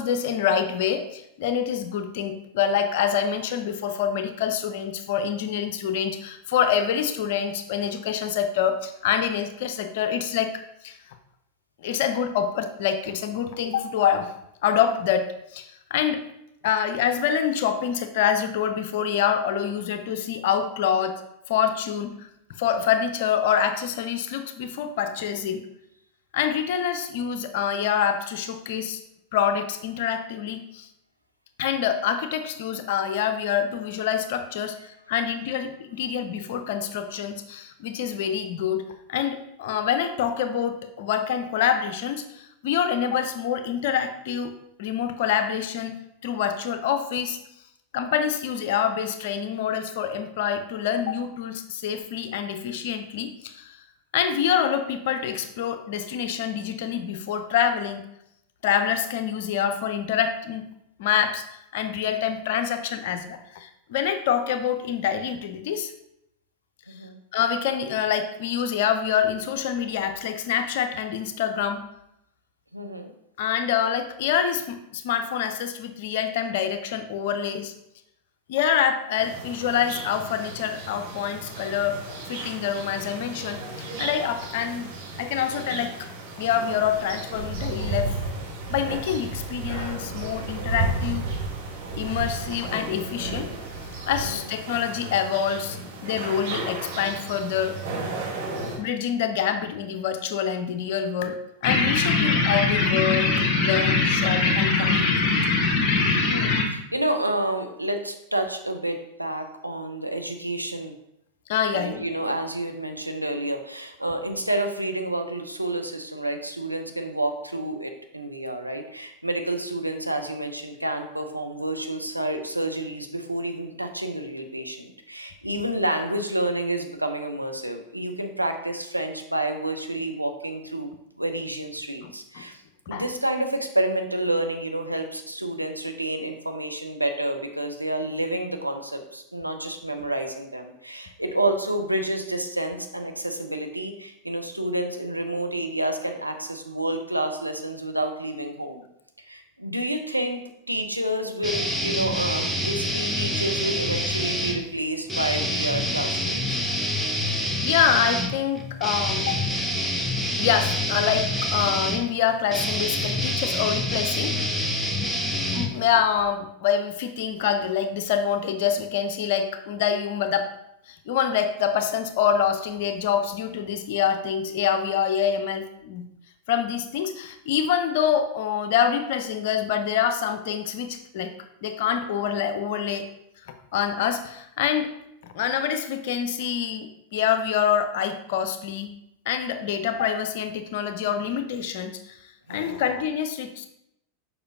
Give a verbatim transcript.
this in right way, then it is good thing. Well, like as I mentioned before, for medical students, for engineering students, for every students in education sector and in healthcare sector, it's like it's a good oppor- like it's a good thing to uh, adopt that. And uh, as well in shopping sector, as you told before, yeah, allow user to see how clothes, fortune, for furniture or accessories looks before purchasing. And retailers use uh, A R apps to showcase products interactively, and uh, architects use uh, A R V R to visualize structures and interior, interior before constructions, which is very good. And uh, when I talk about work and collaborations, V R enables more interactive remote collaboration through virtual office. Companies use A R based training models for employee to learn new tools safely and efficiently. And V R allow people to explore destination digitally before traveling. Travelers can use A R for interacting maps and real-time transaction as well. When I talk about in daily utilities, uh, we can uh, like we use A R V R in social media apps like Snapchat and Instagram, and uh, like A R is sm- smartphone assist with real-time direction overlays. A R app help visualize how furniture, how points, color, fitting the room as I mentioned, and I up and I can also tell like A R V R or transforming daily life by making experience more interactive, immersive, and efficient. As technology evolves, their role will expand further, bridging the gap between the virtual and the real world, and reshaping how we work, learn, shop, and communicate. You know, um, let's touch a bit back on the education Ah, yeah, field. yeah. You know, as you had mentioned earlier, uh, instead of reading about the solar system, right, students can walk through it in V R, right? Medical students, as you mentioned, can perform virtual sur- surgeries before even touching a real patient. Even language learning is becoming immersive. You can practice French by virtually walking through Parisian streets. This kind of experimental learning, you know, helps students retain information better because they are living the concepts, not just memorizing them. It also bridges distance and accessibility. You know, students in remote areas can access world class lessons without leaving home. Do you think teachers will, you know, uh, will teachers will eventually be replaced by V R classrooms? Yeah, I think um, yes, uh, like uh, in V R classroom, basically teachers are replacing. Mm, yeah, by if we think uh, like disadvantages, we can see like the human, the human like the persons are losing their jobs due to these A R things, A R, V R, A M L. From these things, even though uh, they are replacing us, but there are some things which like they can't overlay overlay on us. And uh, nowadays we can see A R, V R are high costly, and data privacy and technology are limitations, and continuous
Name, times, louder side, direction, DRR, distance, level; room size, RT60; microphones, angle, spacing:
voice 1, 0.0-10.5 10.8-11.0 11.8-14.3 14.6-16.2 16.6-21.2 21.5-22.3 22.6-25.6 26.3-29.0 29.3-30.9 31.6-44.5 44.8-47.4 47.9-53.8 54.1-58.1 58.6-60.6 61.0-65.9 67.3-71.8 73.4-77.7 78.5-84.9 85.2-86.1 86.4-88.1 88.7-91.3 92.0-93.5 94.1-97.8 98.8-105.3 111.5-112.0 132.0-132.5 132.9-133.0 157.2-159.4 160.4-164.6 165.5-170.5 170.9-176.0 176.5-181.3 181.6-183.1 183.4-184.9 185.3-189.0 189.3-192.2 192.5-193.7, left 8 dB, 55° left, 8 dB, 0.6 m, -26 dB
voice 2, 66.9-67.2 72.7-73.1 94.2-94.5 106.2-111.0 111.7-130.9 131.2-132.6 132.9-148.8 149.2-156.6 192.5-192.8, right 1 dB, 90° right, 5 dB, 0.6 m, -29 dB
sound 1, 79.2-98.8, right 2 dB, 50° right, 1.3 m, -33 dB
sound 2, 101.6-106.6, left 3 dB, 35° left, 1.2 m, -22 dB
sound 3, 151.4-154.6 155.1-166.2, left 1 dB, ahead, 0.8 m, -27 dB
6.7 x 5.4 x 2.7 m, 0.80 s
figure-of-eight pair, 90°, 0 cm